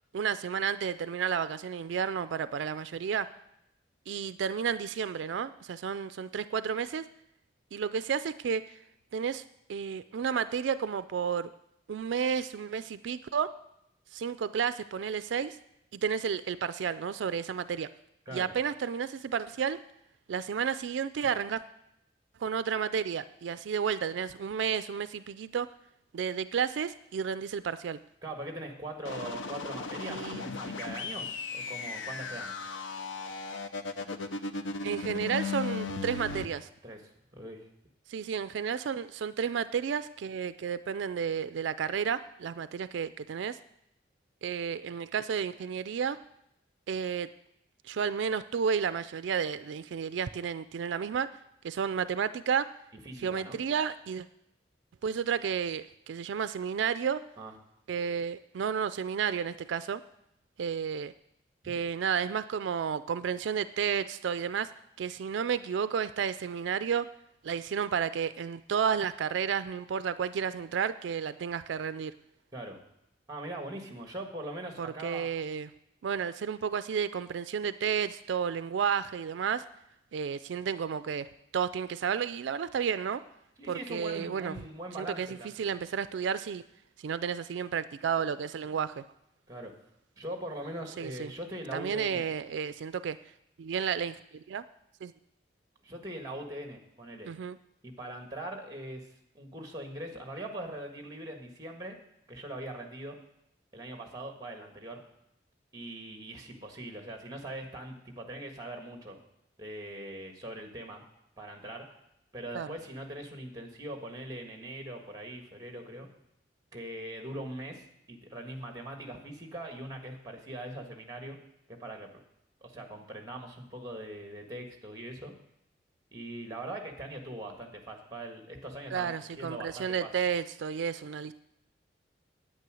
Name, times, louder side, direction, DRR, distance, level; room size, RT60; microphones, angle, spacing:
voice 1, 0.1-3.3 4.1-7.1 7.7-8.8 9.1-9.4 9.7-11.5 11.9-13.5 14.1-15.6 15.9-17.9 18.3-19.8 20.3-21.6 22.4-25.7 26.1-28.0 30.0-30.5 34.8-36.7 38.1-43.6 44.4-46.2 46.9-47.3 47.8-51.3 51.6-52.7 53.2-54.3 55.0-57.2 57.9-60.0 60.6-61.1 61.6-64.7 65.0-67.1 67.4-72.1 74.8-75.7 76.0-79.6 80.1-81.3 81.5-83.2 83.7-84.5 85.0-86.6 87.0-89.0 91.0-91.3 91.7-93.2 93.6-94.6 95.0-95.1 97.3-97.6 112.5-112.7 128.9-131.3, right 7 dB, 80° right, 13 dB, 0.3 m, -32 dB
voice 2, 28.2-32.5 36.8-37.7 53.0-53.6 57.4-57.5 72.5-72.8 73.3-75.3 83.6-85.5 89.5-89.8 90.2-92.3 95.8-97.3 97.8-99.1 99.3-102.0 102.3-103.2 103.7-105.0 105.7-109.2 109.6-111.0 111.4-112.0 112.3-116.1 116.7-121.4 121.7-122.1 122.6-125.3 126.1-130.1, right 1 dB, 20° right, 3 dB, 1.5 m, -41 dB
sound 1, 29.0-36.4, left 4 dB, 90° left, 0.8 m, -36 dB
9.6 x 9.0 x 6.3 m, 0.81 s
head